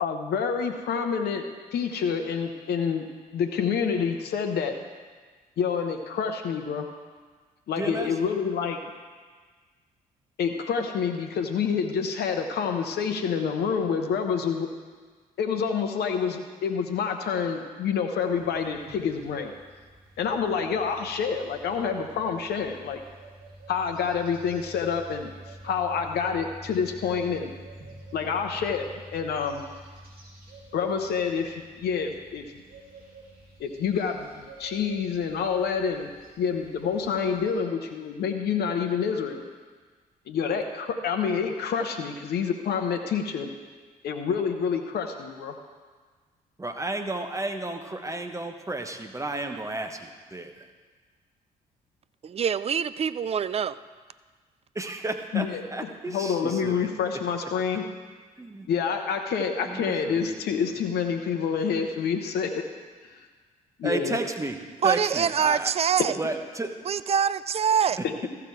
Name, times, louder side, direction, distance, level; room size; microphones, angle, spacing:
voice 1, 0.0-3.1 3.3-4.8 5.6-6.9 7.7-8.8 10.4-14.7 15.4-19.5 20.2-23.0 23.7-27.5 28.1-29.6 30.7-32.5 33.6-36.1 36.4-39.4 40.3-43.5 44.0-45.6 55.3-55.6 56.1-57.9 58.7-62.6 63.0-63.3 63.8-64.2 68.0-68.3, left 6 dB, 60° left, 0.9 m, -28 dB
voice 2, 7.8-8.1 46.6-50.7 54.7-56.9 58.4-58.7 59.7-60.7 63.8-64.6 64.8-65.7 66.2-66.8 68.0-68.3, right 2 dB, 15° right, 1.2 m, -33 dB
sound 1, 18.3-37.5, right 1 dB, 50° right, 2.8 m, -49 dB
voice 3, 52.2-53.8 64.8-66.1 66.9-68.0, right 7 dB, 35° right, 0.4 m, -24 dB
14.5 x 6.0 x 4.7 m
hypercardioid pair, 45°, 19 cm